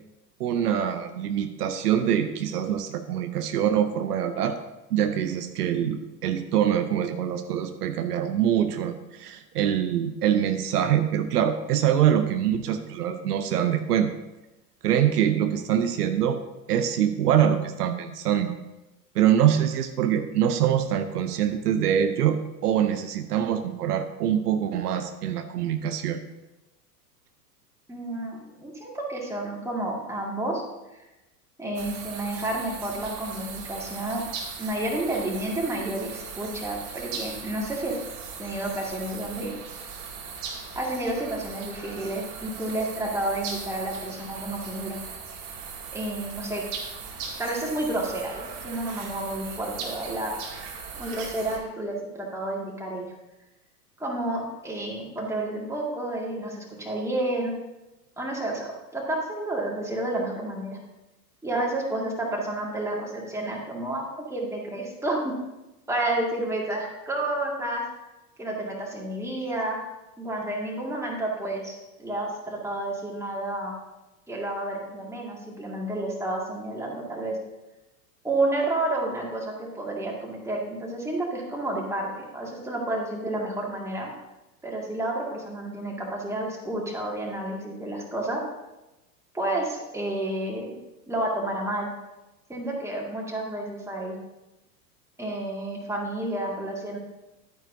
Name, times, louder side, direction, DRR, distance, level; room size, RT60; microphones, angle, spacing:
voice 1, 0.4-4.6 4.9-14.1 14.8-16.4 16.7-18.5 19.1-26.2, right 9 dB, 75° right, 8 dB, 0.8 m, -24 dB
voice 2, 27.9-30.6 31.6-34.2 34.6-38.0 38.4-39.5 40.8-45.0 45.9-46.6 47.4-50.3 50.9-53.1 54.0-57.5 58.2-60.8 61.4-65.4 65.9-67.8 68.4-69.8 70.2-73.7 74.3-77.4 78.2-84.1 84.6-88.4 89.3-90.7 91.1-91.9 92.5-94.2 95.2-97.0, right 1 dB, 5° right, -2 dB, 2.2 m, -30 dB
sound 1, 31.7-51.6, right 5 dB, 45° right, 2.0 m, -38 dB
11.0 x 9.2 x 2.8 m, 1.0 s
hypercardioid pair, 95°, 48 cm